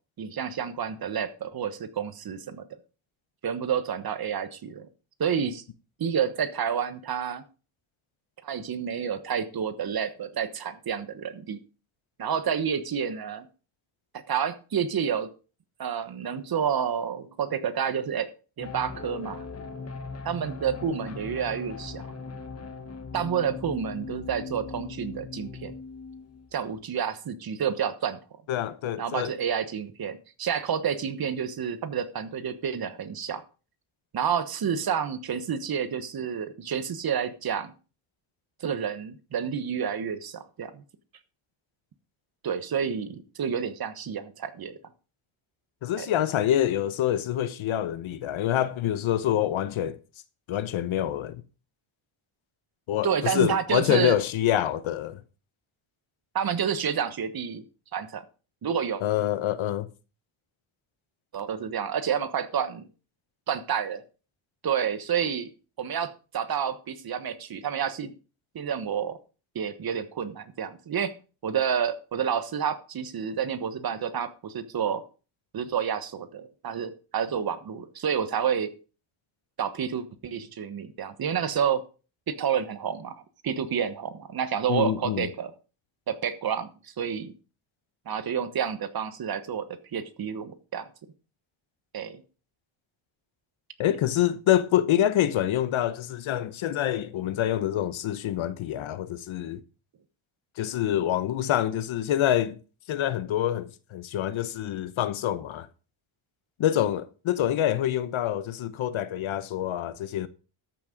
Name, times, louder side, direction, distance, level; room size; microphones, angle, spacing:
voice 1, 0.2-2.6 3.4-4.9 5.2-5.6 6.0-7.4 8.4-11.6 12.2-13.5 14.3-15.3 15.8-18.3 18.6-19.4 20.2-22.1 23.1-25.8 26.5-28.2 29.0-33.4 34.1-37.7 38.6-40.8 42.4-44.8 46.0-46.1 53.0-54.2 56.3-57.6 57.9-58.2 58.6-59.0 61.3-62.9 63.5-64.0 64.6-65.5 65.8-68.1 68.5-69.2 69.5-71.1 71.4-75.0 75.5-78.7 79.6-81.8 82.3-85.5 86.1-87.3 88.1-90.9 91.9-92.2, right 7 dB, 50° right, 1.3 m, -29 dB
sound 1, 18.6-26.5, left 4 dB, 30° left, 1.4 m, -39 dB
voice 2, 28.5-29.3 45.8-50.0 50.5-51.4 52.9-55.2 59.0-59.9 84.7-85.3 93.8-99.6 100.6-102.6 102.9-105.7 106.6-110.3, left 11 dB, 75° left, 1.1 m, -26 dB
13.5 x 6.3 x 5.2 m
cardioid pair, 135°, 48 cm